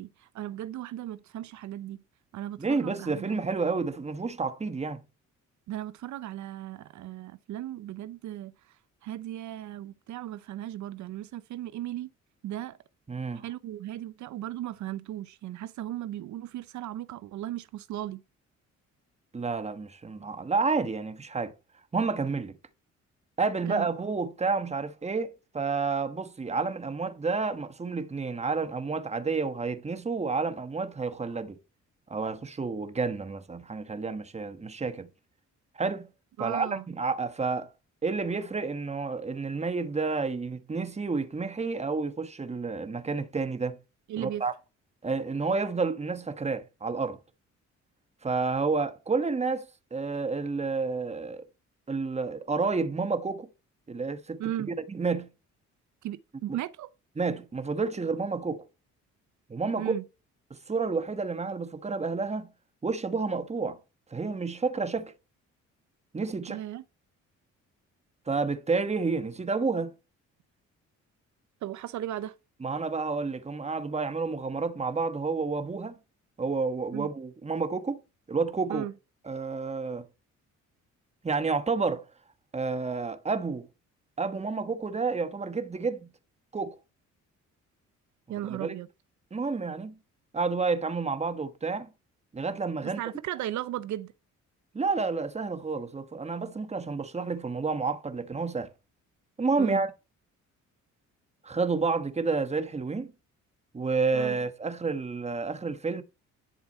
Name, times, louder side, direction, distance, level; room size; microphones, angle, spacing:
voice 1, 0.0-2.0 2.3-3.4 5.7-8.5 9.0-12.1 12.4-12.8 13.4-18.2 23.7-23.9 36.4-36.8 44.1-44.4 54.4-54.7 56.0-56.9 59.8-60.0 66.5-66.8 71.6-72.3 76.9-77.1 78.7-78.9 88.3-88.9 92.8-94.1 99.6-99.8 104.1-104.4, right 13 dB, 70° right, 0.6 m, -36 dB
voice 2, 2.6-5.0 13.1-13.5 19.3-21.5 21.9-22.5 23.4-31.6 32.1-35.1 35.7-36.1 36.4-37.7 38.0-43.8 44.2-44.5 45.0-47.2 48.2-51.4 51.9-53.5 53.9-55.3 57.2-58.7 59.5-59.9 60.5-62.5 62.8-63.8 64.1-65.1 66.1-66.6 68.3-69.9 72.6-76.0 76.4-78.0 78.3-78.9 79.3-80.1 81.2-82.0 82.5-83.7 84.2-86.1 86.5-86.8 88.5-88.7 89.3-90.0 90.3-91.9 92.3-93.0 94.7-98.7 99.4-99.9 101.4-103.1 103.7-106.0, right 4 dB, 20° right, 1.3 m, -30 dB
11.0 x 7.0 x 4.4 m
cardioid pair, 90°, 30 cm